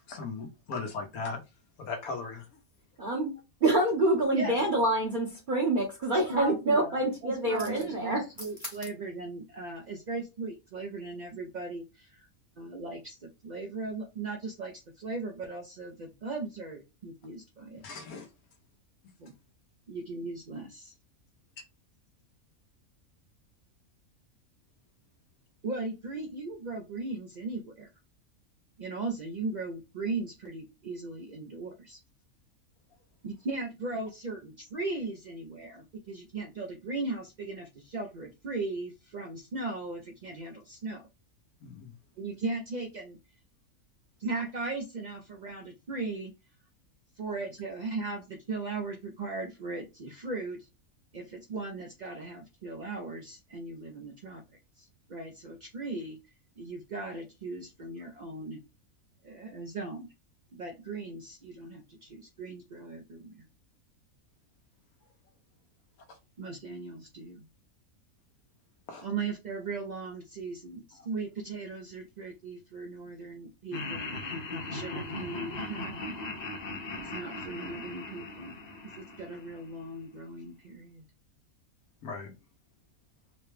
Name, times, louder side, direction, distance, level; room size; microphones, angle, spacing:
voice 1, 0.1-1.4 1.8-2.4 17.8-18.3 41.6-41.9 68.9-69.0 82.0-82.3, left 4 dB, 85° left, 1.3 m, -37 dB
voice 2, 3.0-3.3 3.6-8.2, right 1 dB, 40° right, 0.9 m, -26 dB
voice 3, 6.3-12.3 12.6-17.8 19.2-19.3 19.9-20.9 25.6-27.9 28.8-32.0 33.2-41.0 42.2-43.2 44.2-46.3 47.2-50.7 51.1-54.4 54.8-56.2 56.6-58.6 59.2-60.1 60.5-63.5 66.4-67.5 69.0-74.4 74.7-76.2 76.9-78.6 78.8-81.1, right 3 dB, 70° right, 0.4 m, -38 dB
Laughter, 73.7-79.9, left 2 dB, 60° left, 0.4 m, -39 dB
4.1 x 2.2 x 3.1 m
omnidirectional pair, 1.5 m